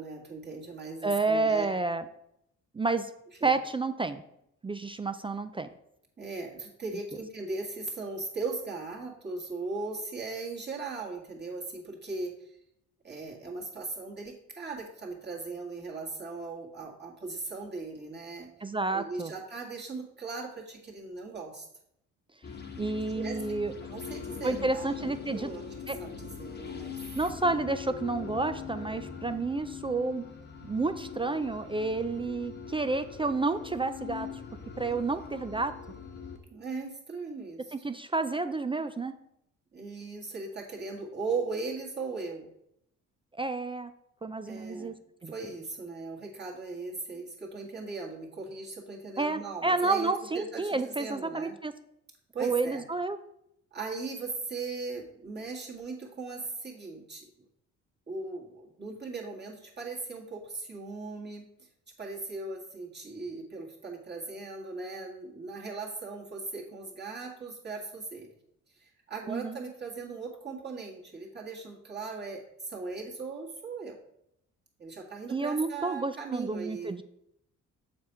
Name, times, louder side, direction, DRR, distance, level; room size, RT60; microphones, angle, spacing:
voice 1, 0.0-1.7 3.4-3.6 6.2-12.5 13.0-21.7 23.1-23.4 23.8-25.6 26.0-27.0 36.5-37.7 39.7-42.5 44.5-44.9 45.3-51.5 52.3-52.8 53.7-57.3 58.1-61.7 62.0-68.3 68.8-74.0 74.8-77.0, right 3 dB, 35° right, -3 dB, 2.0 m, -38 dB
voice 2, 1.0-2.0 2.7-3.1 3.4-4.2 4.6-5.7 18.6-19.3 22.8-23.7 24.4-25.5 25.9-26.0 27.1-30.2 30.6-34.3 34.8-35.7 37.7-39.1 43.4-43.9 44.2-44.9 45.2-45.3 49.2-51.7 52.4-53.2 69.3-69.6 75.3-77.0, right 3 dB, 20° right, 10 dB, 0.3 m, -30 dB
sound 1, 22.4-36.4, left 7 dB, 35° left, 1.1 m, -42 dB
7.2 x 4.3 x 4.8 m, 0.77 s
cardioid pair, 90°, 30 cm